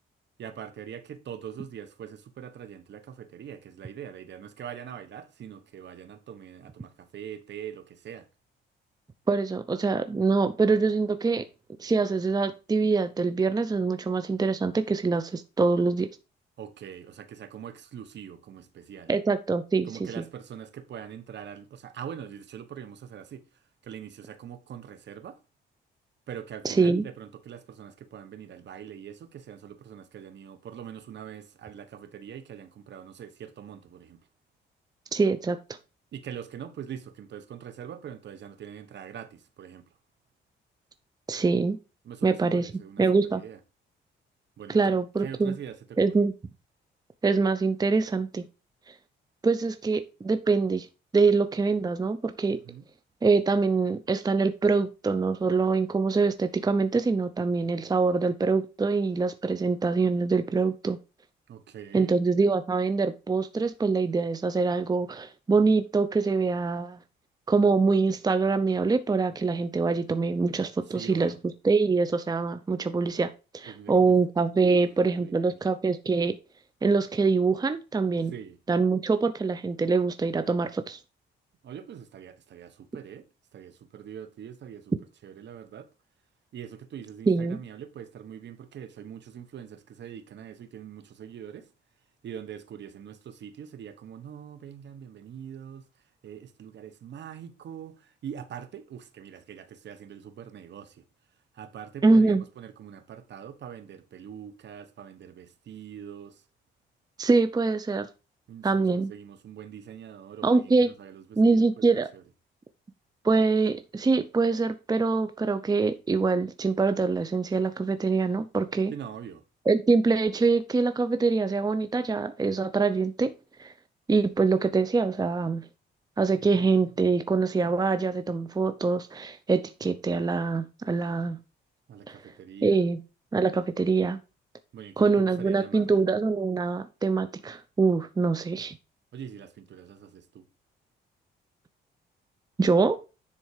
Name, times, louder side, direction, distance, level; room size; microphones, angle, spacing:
voice 1, 0.4-8.3 16.6-19.1 19.8-25.4 26.3-34.2 36.1-39.9 42.0-43.6 44.6-45.0 45.2-46.3 52.5-52.8 61.5-62.1 70.9-71.4 73.7-74.2 74.7-75.6 78.3-78.6 81.6-83.3 83.5-84.9 85.2-85.9 86.5-91.7 92.2-95.8 96.2-101.0 101.5-106.4 108.5-111.9 112.1-112.2 118.9-119.4 131.9-132.8 134.7-136.0 139.1-140.5, right 8 dB, 65° right, 1.3 m, -43 dB
voice 2, 9.3-11.5 11.8-16.1 19.1-20.2 26.6-27.0 35.1-35.6 41.3-41.8 42.2-42.7 43.0-43.4 44.7-45.5 46.0-46.3 47.2-48.5 48.9-49.0 49.4-50.9 51.1-52.6 53.2-61.0 61.9-67.0 67.5-71.4 71.6-76.4 76.8-78.3 78.7-81.0 87.3-87.6 102.0-102.4 107.2-108.1 108.6-109.1 110.4-110.9 111.4-112.1 113.2-118.9 119.7-123.3 123.6-123.7 124.1-125.7 126.2-131.4 132.1-132.3 132.6-133.0 133.3-134.2 135.0-138.8 142.6-143.0, right 4 dB, 20° right, 0.6 m, -24 dB
10.0 x 4.2 x 4.8 m
cardioid pair, 90°, 20 cm